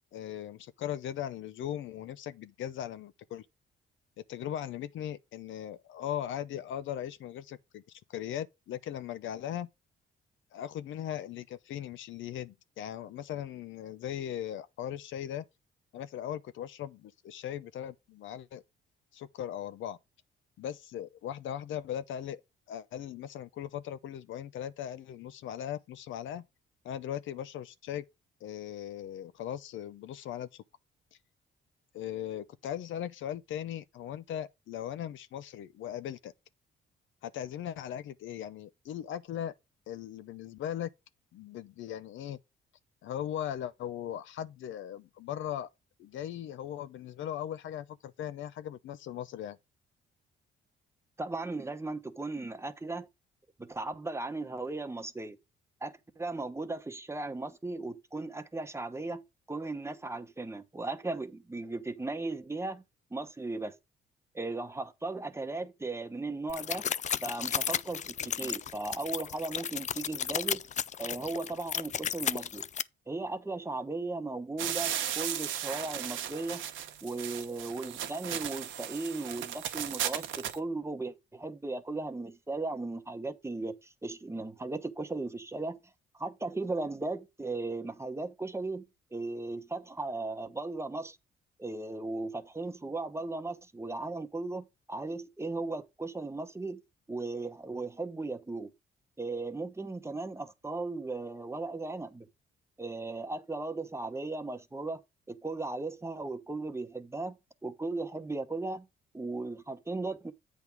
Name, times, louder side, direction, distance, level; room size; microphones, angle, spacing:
voice 1, 0.1-3.4 4.3-7.8 8.1-9.7 10.5-15.4 15.9-18.6 19.1-20.0 20.6-22.4 22.7-26.4 26.8-28.0 28.4-30.6 31.9-36.3 37.2-39.5 39.9-40.9 41.3-42.4 43.0-45.7 46.0-49.6, left 10 dB, 75° left, 0.6 m, -38 dB
voice 2, 51.2-53.1 53.6-55.4 55.8-59.2 59.5-62.8 63.1-63.8 64.3-66.9 67.2-70.6 71.0-72.6 73.1-76.6 77.0-85.8 86.1-88.8 89.1-91.2 91.6-96.8 97.1-98.7 99.2-102.3 102.8-105.0 105.3-107.4 107.6-108.9 109.1-110.3, right 3 dB, 15° right, 0.9 m, -37 dB
sound 1, 66.5-72.8, left 8 dB, 40° left, 0.4 m, -34 dB
sound 2, 74.6-80.6, right 10 dB, 75° right, 1.0 m, -36 dB
8.2 x 3.5 x 6.0 m
cardioid pair, 90°, 20 cm